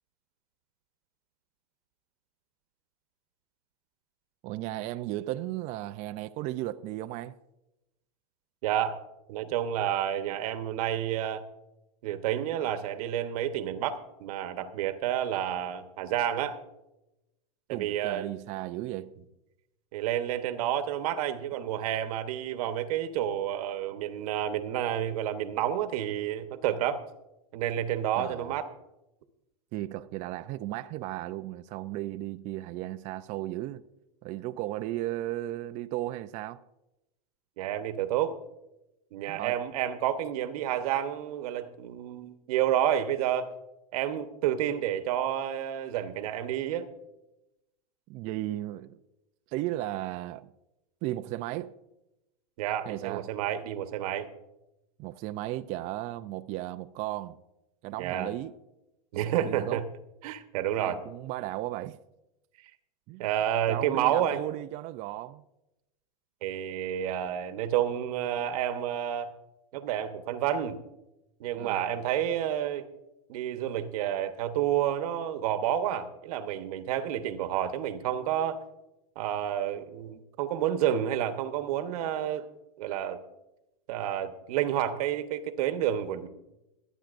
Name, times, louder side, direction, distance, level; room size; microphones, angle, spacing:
voice 1, 4.4-7.3 17.7-19.1 28.2-28.4 29.7-33.8 34.2-36.6 39.3-39.6 48.1-49.0 49.5-50.5 51.0-51.7 52.9-53.3 55.0-57.4 57.8-58.5 59.3-59.8 60.8-62.0 63.1-63.3 63.7-65.4 71.6-71.9, right 15 dB, 35° right, 0.4 m, -35 dB
voice 2, 8.6-9.0 9.3-11.4 12.0-16.6 17.7-18.3 19.9-27.1 27.5-28.7 37.6-38.4 39.1-43.5 43.9-46.9 52.6-54.3 58.0-58.3 59.1-59.8 60.2-61.0 63.2-64.4 66.4-69.3 69.7-70.8 71.4-72.9 73.3-78.6 79.2-82.5 82.8-83.2 83.9-86.3, right 10 dB, 65° right, 1.1 m, -30 dB
24.5 x 9.0 x 2.5 m
supercardioid pair, 130°, 21 cm